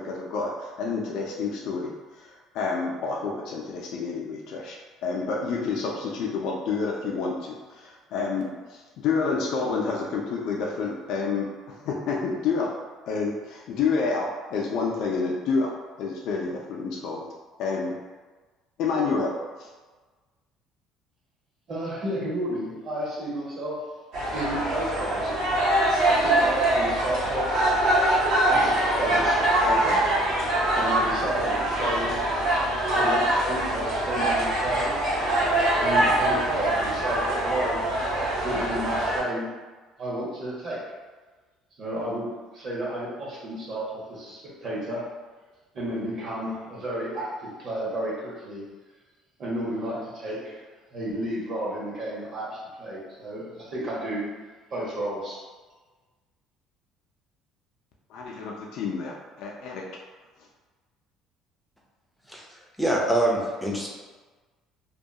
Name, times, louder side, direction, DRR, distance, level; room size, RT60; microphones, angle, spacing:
voice 1, 0.0-12.7 13.1-15.7 16.0-17.2 17.6-17.9 18.8-19.3 19.6-19.7 58.1-59.8, left 4 dB, 65° left, -2 dB, 0.4 m, -29 dB
voice 2, 21.7-23.8 24.3-25.3 26.1-27.7 28.5-30.0 30.7-32.2 32.9-34.9 35.8-37.8 38.4-39.5 40.0-40.8 41.8-42.3 42.5-45.0 45.7-47.3 47.6-48.6 49.4-50.6 50.9-54.2 54.7-55.4, right 1 dB, 45° right, -6 dB, 0.9 m, -32 dB
sound 1, 24.1-39.2, right 1 dB, 70° right, 0.8 m, -23 dB
voice 3, 62.3-63.9, right 1 dB, ahead, -2 dB, 0.5 m, -25 dB
2.2 x 2.2 x 2.7 m, 1.3 s
cardioid pair, 125°, 0 cm